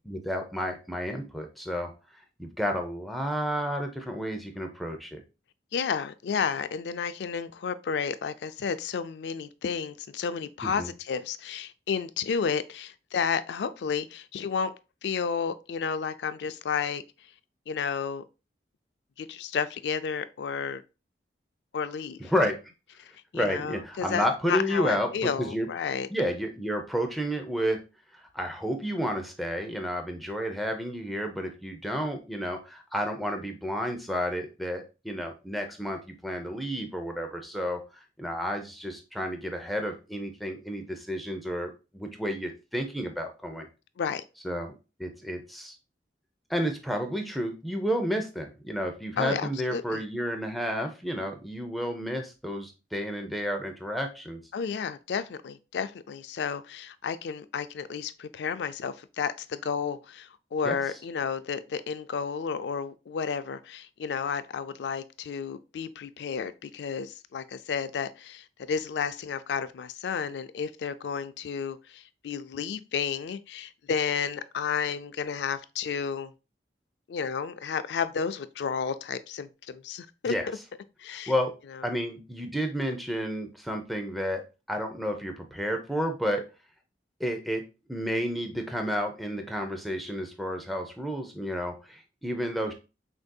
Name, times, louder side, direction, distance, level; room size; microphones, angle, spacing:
voice 1, 0.0-1.9 2.4-5.2 10.6-10.9 22.2-22.6 23.3-25.7 26.1-27.8 28.1-37.8 38.2-43.7 44.4-44.7 45.0-45.7 46.5-54.4 60.6-60.8 80.3-80.4 81.1-81.5 81.8-86.4 87.2-87.6 87.9-92.7, equal, ahead, 0.5 m, -31 dB
voice 2, 5.7-14.7 15.0-17.0 17.7-18.2 19.2-20.8 21.7-22.3 23.0-26.1 44.0-44.2 49.2-50.0 54.5-76.3 77.1-80.6 81.0-81.3 81.7-81.8, left 6 dB, 70° left, 0.3 m, -32 dB
6.1 x 2.7 x 2.3 m
head